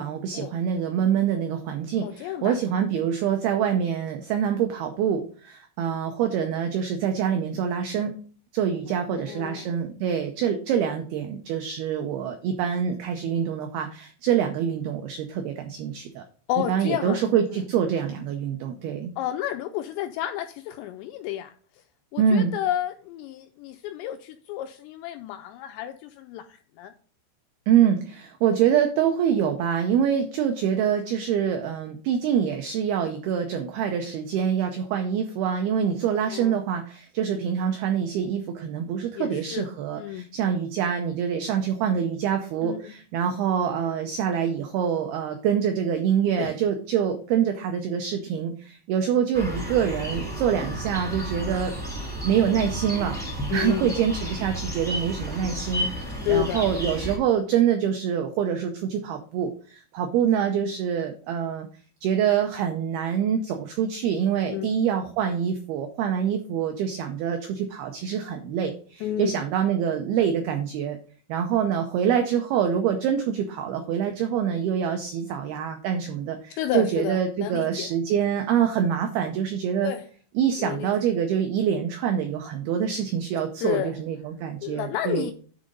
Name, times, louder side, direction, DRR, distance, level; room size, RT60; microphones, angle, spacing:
voice 1, 0.0-8.1 8.5-16.2 16.7-19.1 22.2-22.5 27.7-51.7 52.2-53.2 53.5-55.9 56.3-61.7 62.0-71.0 71.3-79.9 80.4-85.3, right 8 dB, 85° right, 5 dB, 2.2 m, -25 dB
voice 2, 2.0-2.6 8.9-9.6 16.5-17.2 17.5-17.6 19.2-21.8 22.1-26.9 36.1-36.6 39.2-39.7 40.0-40.3 42.6-42.9 46.4-46.5 53.5-53.9 56.3-56.7 64.5-64.8 69.0-69.3 76.6-77.9 79.8-80.0 80.6-80.9 83.6-83.9 84.6-85.3, left 12 dB, 85° left, 6 dB, 2.5 m, -31 dB
sound 1, 49.3-57.2, equal, 5° left, 0.5 m, -32 dB
10.0 x 3.8 x 5.1 m, 0.43 s
omnidirectional pair, 5.4 m